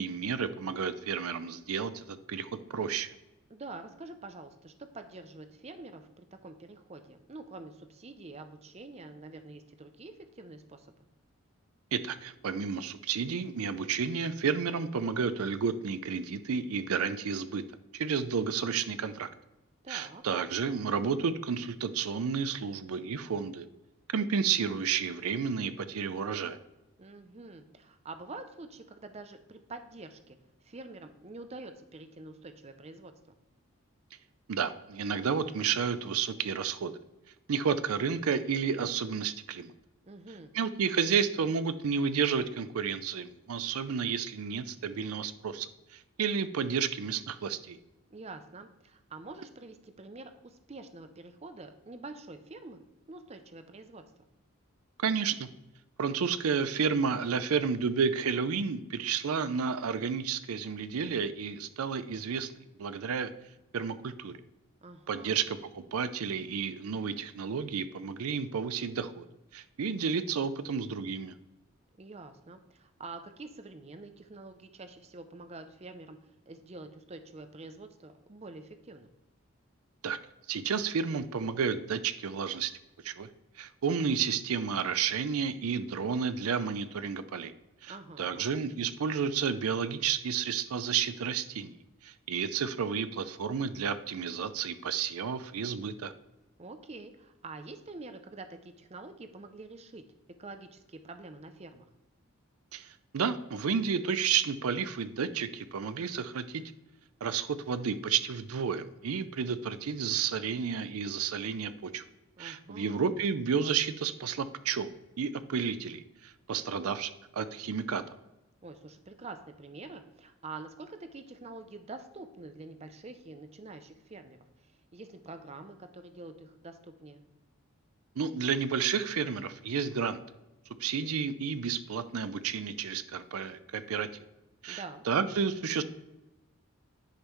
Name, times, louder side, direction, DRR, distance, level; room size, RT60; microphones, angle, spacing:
voice 1, 0.0-3.1 11.9-17.6 17.9-19.3 19.9-23.7 24.1-26.6 34.5-36.9 37.5-39.7 40.5-47.8 55.0-55.5 56.0-62.5 62.8-63.3 63.7-64.4 65.1-65.6 65.9-69.3 69.5-71.3 80.0-80.2 80.5-82.7 83.0-83.3 83.6-87.5 87.8-91.8 92.0-96.1 102.7-106.6 107.2-112.0 112.4-114.9 115.2-118.0 128.2-130.2 130.8-134.1 134.6-135.8, right 6 dB, 85° right, 13 dB, 0.5 m, -31 dB
voice 2, 3.5-10.9 19.8-20.2 27.0-33.4 40.0-40.5 48.1-52.8 53.1-54.0 64.8-65.4 72.0-79.1 87.9-88.5 96.6-100.0 100.4-101.9 112.4-113.1 118.6-127.2 134.7-135.0, right 3 dB, 30° right, 9 dB, 0.5 m, -46 dB
10.0 x 5.4 x 3.0 m, 0.97 s
head